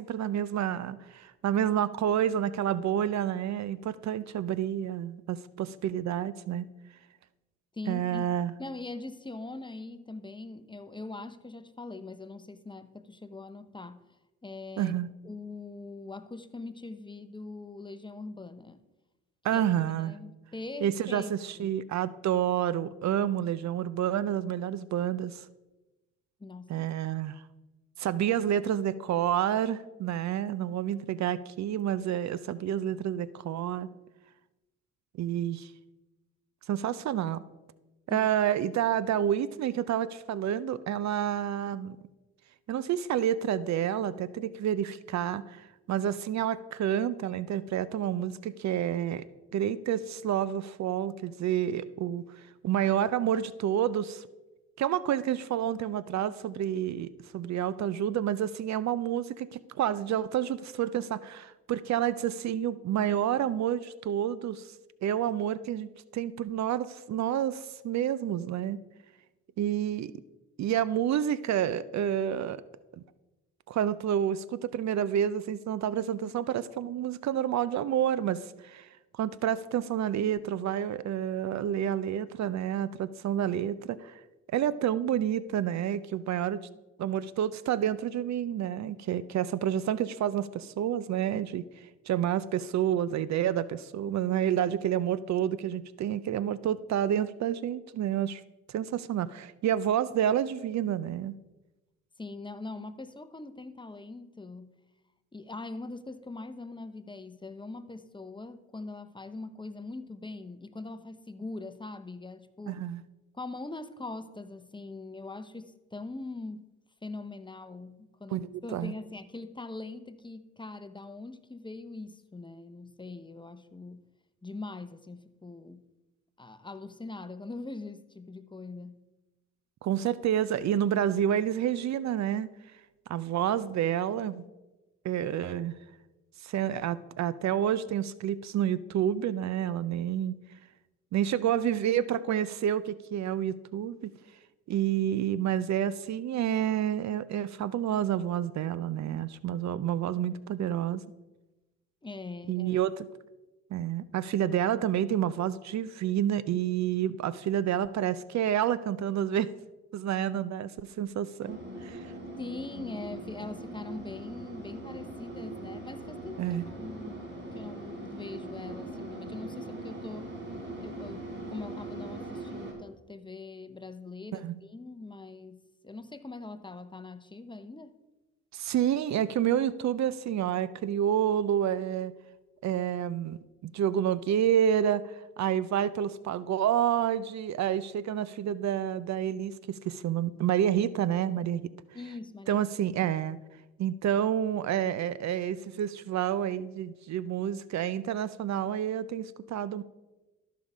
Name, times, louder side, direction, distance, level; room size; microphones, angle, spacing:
voice 1, 0.0-6.7 7.9-8.5 14.8-15.1 19.4-20.2 20.8-25.5 26.7-27.4 28.0-33.9 35.2-35.7 36.7-37.4 38.1-42.0 42.7-49.3 49.5-54.2 54.8-64.7 65.0-68.8 69.6-70.1 70.6-72.6 73.7-84.2 84.5-86.7 87.0-98.4 98.7-101.3 112.7-113.0 118.3-118.9 129.8-132.5 133.1-134.4 135.0-135.7 136.4-140.4 141.1-144.1 144.7-151.0 152.5-153.1 153.7-159.5 159.9-162.1 166.4-166.7 174.3-174.5 178.5-182.1 182.6-191.7 192.5-193.4 193.8-199.8, right 10 dB, 65° right, 0.5 m, -29 dB
voice 2, 7.7-8.3 8.6-14.2 14.4-14.9 15.2-18.8 19.5-19.6 20.0-21.3 21.6-21.7 26.4-26.9 38.1-38.3 102.2-104.7 105.3-112.8 113.3-116.7 117.0-124.1 124.4-125.8 126.4-129.0 152.0-152.8 162.4-170.3 170.8-178.0 191.9-192.6, left 3 dB, 15° left, 0.8 m, -42 dB
sound 1, 161.4-172.7, right 1 dB, 35° right, 4.0 m, -41 dB
13.0 x 5.7 x 4.9 m
supercardioid pair, 60°, 30 cm